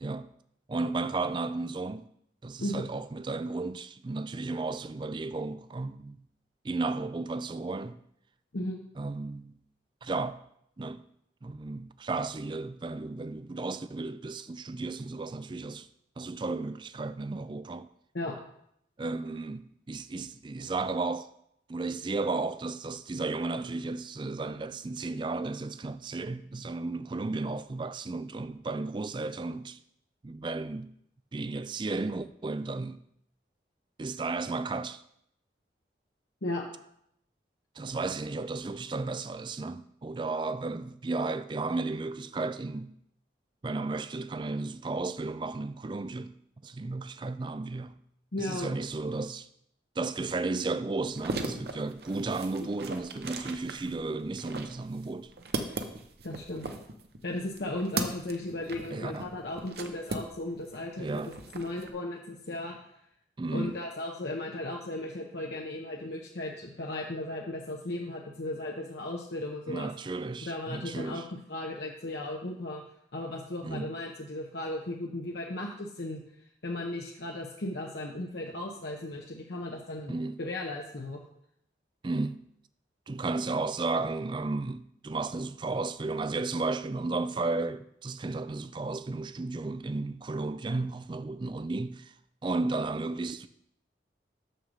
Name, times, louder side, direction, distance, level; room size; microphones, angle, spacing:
voice 1, 0.7-2.1 2.4-6.2 6.6-8.0 9.0-9.5 10.0-10.4 10.8-11.0 11.4-15.9 16.2-17.9 19.0-21.3 21.7-29.8 30.2-30.9 31.3-33.0 34.0-35.0 37.8-42.9 43.6-46.3 46.6-48.0 48.4-49.5 50.0-55.3 58.9-59.3 61.0-61.3 63.4-63.8 69.7-71.3 73.6-73.9 80.1-80.4 82.0-82.4 83.1-92.1 92.4-93.5, right 3 dB, 25° right, 0.3 m, -34 dB
voice 2, 48.3-48.7 56.2-56.7 57.2-62.8 63.5-69.9 70.4-72.8 73.1-76.2 76.6-81.2, left 1 dB, 65° left, 0.9 m, -36 dB
sound 1, 51.0-60.7 61.0-61.9, right 2 dB, 60° right, 0.8 m, -38 dB
6.6 x 6.5 x 6.4 m
head